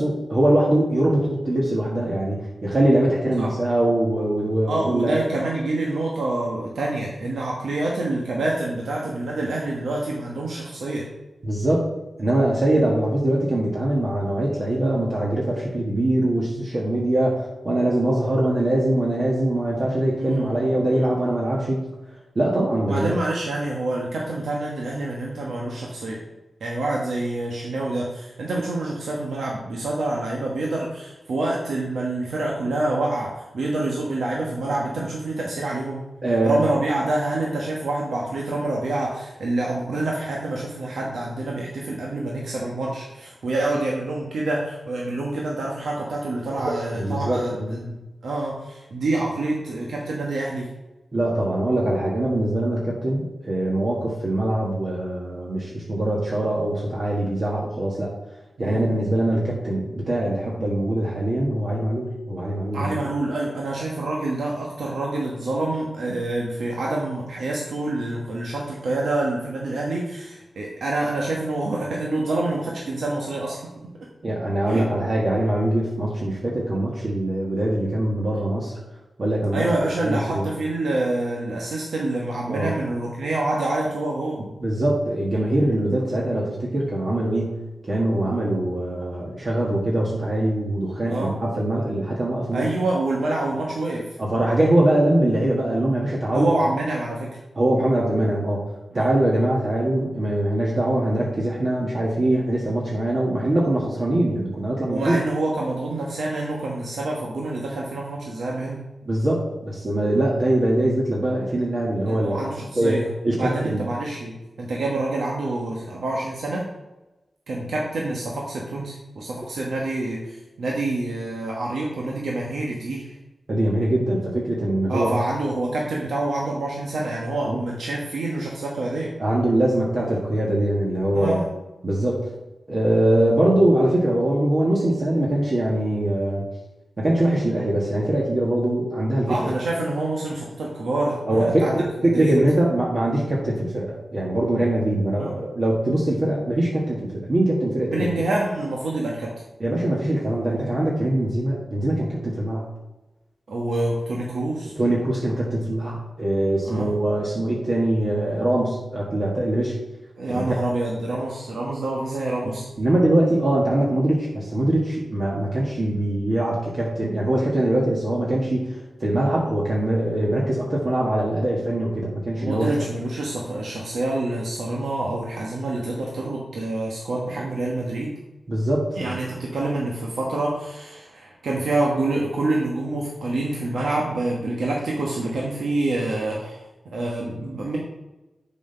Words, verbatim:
هو لوحده يربط اوضه اللبس لوحدها، يعني يخلي اللعيبه تحترم اه نفسها و- و- اه وده وكل. كمان يجي لي النقطة تانية، ان عقليات الكباتن بتاعت النادي الاهلي دلوقتي ما عندهمش شخصية. بالظبط. انما سيد عبد الحفيظ دلوقتي كان بيتعامل مع نوعيه لعيبه متعجرفه بشكل كبير، والسوشيال ميديا، وانا لازم اظهر، وانا لازم وانا لازم وما ينفعش ده يتكلم مم. عليا وده يلعب وانا ما العبش. لا طبعا وبعدين ده. معلش، يعني هو الكابتن بتاع النادي الاهلي من امتى ما ملوش شخصيه؟ يعني واحد زي الشناوي ده، انت بتشوف له شخصيه في الملعب، بيسيطر على اللعيبه، بيقدر في وقت ما الفرقه كلها واقعه بيقدر يزق اللعيبه في الملعب، انت بتشوف ليه تاثير عليهم. رامي آه ربيعه ده، هل انت شايف واحد بعقليه رامي ربيعه اللي عمرنا في حياتنا ما شفنا حد عندنا بيحتفل قبل ما نكسب الماتش ويقعد يعمل لهم كده ويعمل لهم كده؟ انت عارف الحركه بتاعته اللي طالعه طالعه بالظبط. اه دي عقليه كابتن نادي اهلي. لا طبعا اقول لك على حاجه، انا بالنسبه لنا الكابتن آه، مواقف في الملعب، ومش مش مجرد اشاره او صوت عالي بيزعق وخلاص، لا. يعني انا بالنسبه لنا الكابتن بتاع الحقبه الموجوده حاليا هو علي معلول، هو علي معلول علي بالنسبه لي. معلول، ايوه، انا شايف الراجل ده اكتر راجل اتظلم آه، في عدم حيازته لل- لشرط القياده في النادي الاهلي. آه، انا انا شايف انه انه اتظلم انه ما خدش الجنسيه المصريه اصلا. يعني انا اقول لك على حاجه، علي معلول جه في ماتش، مش فاكر كان ماتش الوداد اللي كان بره مصر ولا كان ايوه ماتش يا باشا، في اللي مصر. حط فيه ال- الاسيست اللي مع منعم اه من الركنيه وقعد يعيط هو وهو. بالظبط. الجماهير الوداد ساعتها لو تفتكر كانوا عملوا ايه؟ كانوا عملوا آه، شغب وكده وصوت عالي ودخان في اه الملعب، في الملعب الحكم وقف الماتش. ايوه، والملعب والماتش وقف. فراح جاي هو بقى لم اللعيبه بقى، قال لهم يا باشا تعالوا. هو وعم منعم على فكره. هو محمد عبد المنعم اه. اه تعالوا يا جماعه تعالوا، ما ما لناش دعوه، هنركز احنا مش عارف ايه، احنا لسه الماتش معانا، ومع اننا كنا خسرانين يعني كنا هنطلع ومع ان مبسوط. هو كان مضغوط نفسيا لانه كان السبب في الجون اللي دخل فينا في ماتش الذهاب هنا. بالظبط. بس ما لا، ده يبقى ده يثبت لك بقى فين اللاعب اللي هو انه عنده الشخصيه، شخصيه، وبعدين انت الكابتن. معلش، انت جايب الراجل عنده اربعة وعشرين سنه، كان كابتن الصفاقسي التونسي، والصفاقسي نادي نادي آه، عريق ونادي جماهيري تقيل. نادي جماهيري جدا، ففكره ان اه هو فعنده هو كابتن بتاعه وعنده اربعة وعشرين سنه، يعني هو اه متشاف فيه انه شخصيه قياديه. عنده اللازمه بتاعت القياده دي، يعني اللي هو اه بالظبط. آه برضو على فكره، هو هو الموسم السنه دي ما كانش يعني آه ما كانش وحش للاهلي، بس يعني فرقه كبيره برضو عندها اه الفكره. انا شايف ان هو موسم سقوط الكبار، هو انت فك- عندك فك- فكره ان مدريد. انت ما ما عنديش كابتن في الفرقه، يعني برضو ريال مدريد، ما اه أنا لو تبص الفرقه ما فيش كابتن في الفرقه، مين كابتن فرقه ريال مدريد؟ بلينجهام المفروض يبقى الكابتن. يا باشا ما فيش الكلام ده، انت كان عندك كريم بنزيما، بنزيما كان كابتن في الملعب. وتوني كروس. توني كروس كان كابتن في الملعب. آه، اه اسمه اسمه ايه التاني، آه، راموس اللي اللي مشي يا كان نهار كابتن. ابيض، راموس راموس ده هو في زي راموس. انما دلوقتي اه انت عندك مودريتش، بس مودريتش ما ما كانش بيلعب ككابتن، يعني هو الكابتن دلوقتي بس هو ما كانش في الملعب، هو كان م- مركز اكتر في الملعب على الاداء الفني وكده، ما كانش اللي هو مودريتش الشخص. ملوش الصخ- الشخصية الصارمة أو الحازمة اللي تقدر تربط آه، سكواد بحجم ريال مدريد. بالظبط. يعني أنت بتتكلم إن في فترة كان فيها جل- كل النجوم مثقلين في الملعب، آه، بالجالاكتيكوس اللي كان فيه آه، آه،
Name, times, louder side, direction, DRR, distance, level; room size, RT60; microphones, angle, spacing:
voice 1, 0.0-5.2 11.4-11.8 12.2-21.9 22.3-23.1 36.2-36.6 46.6-47.8 51.1-58.1 58.6-63.1 74.2-78.7 79.2-79.6 80.0-80.5 82.5-82.7 84.6-92.7 94.2-96.5 97.5-98.6 98.9-105.2 109.1-112.4 112.8-113.8 123.5-125.1 127.5-127.6 129.2-131.4 131.8-132.3 132.7-136.5 137.0-139.5 141.2-148.1 149.6-152.7 154.8-159.8 160.3-160.4 162.4-168.7 169.0-172.7 178.5-179.1, right 1 dB, 50° right, -4 dB, 1.5 m, -22 dB
voice 2, 4.7-11.1 20.2-21.1 22.9-26.2 26.6-36.0 36.4-50.7 58.6-58.8 62.7-73.6 74.7-74.8 79.5-84.4 91.1-91.4 92.5-94.0 96.3-97.4 98.9-99.1 104.9-108.8 112.1-116.7 117.5-123.1 124.9-129.1 131.1-131.5 139.3-141.8 142.1-142.4 145.2-145.4 147.8-149.3 153.5-154.7 156.6-156.9 160.2-162.7 172.4-178.1 178.9-187.8, right 2 dB, 85° right, -3 dB, 1.1 m, -27 dB
7.2 x 4.3 x 5.5 m, 1.0 s
cardioid pair, 65°, 0 cm